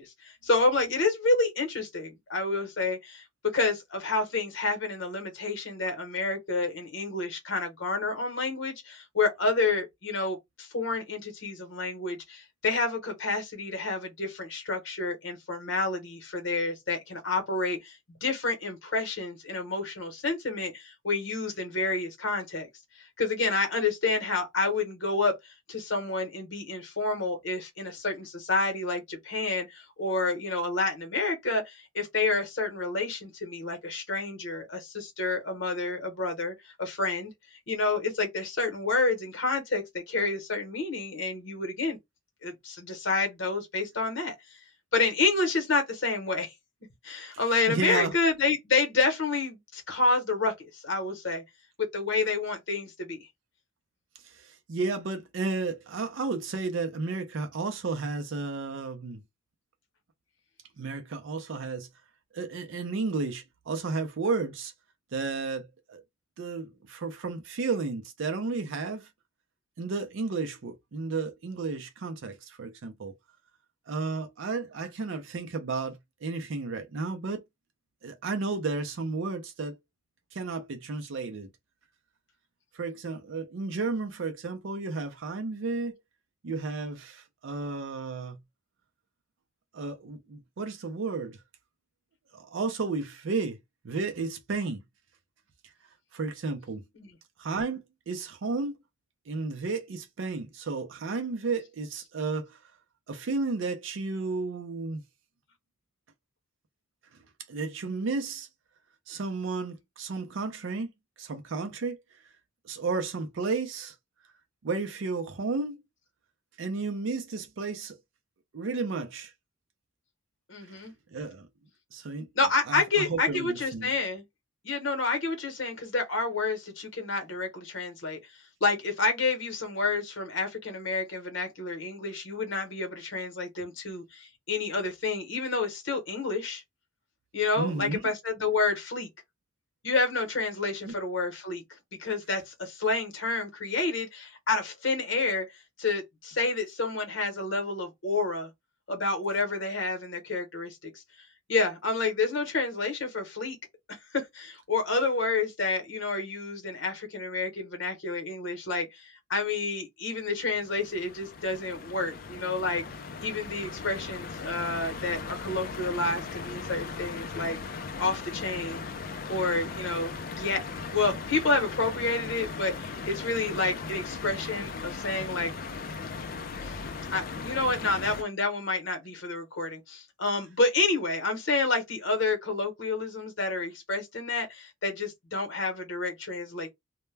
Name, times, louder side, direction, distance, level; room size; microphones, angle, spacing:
voice 1, 0.0-22.7 23.0-37.3 37.7-42.0 42.4-44.3 44.9-46.5 47.0-51.4 51.8-53.3 97.0-97.1 120.5-120.9 122.3-124.2 124.6-128.2 128.6-136.6 137.3-139.1 139.8-141.6 142.0-145.5 145.8-148.5 148.9-151.0 151.5-153.6 153.9-162.8 163.2-167.6 168.0-168.8 169.3-175.5 176.6-176.8 177.1-186.7, left 3 dB, 70° left, 0.9 m, -29 dB
voice 2, 47.7-48.1 54.2-59.2 60.8-61.9 62.3-64.7 65.1-66.0 66.4-69.1 69.8-73.1 73.9-77.4 78.0-79.8 80.3-81.5 82.7-86.0 86.4-88.4 89.7-91.4 92.3-93.6 93.8-94.8 96.1-96.8 97.4-98.7 99.3-102.6 103.1-105.0 107.5-108.5 109.1-110.9 111.2-112.0 112.6-113.9 114.6-115.8 116.6-118.0 118.5-119.3 121.1-121.5 121.9-122.3 122.7-123.9 137.6-138.1 140.9-141.0, right 4 dB, 70° right, 0.5 m, -32 dB
sound 1, 160.3-178.2, left 5 dB, 45° left, 0.3 m, -38 dB
2.1 x 2.1 x 3.2 m
head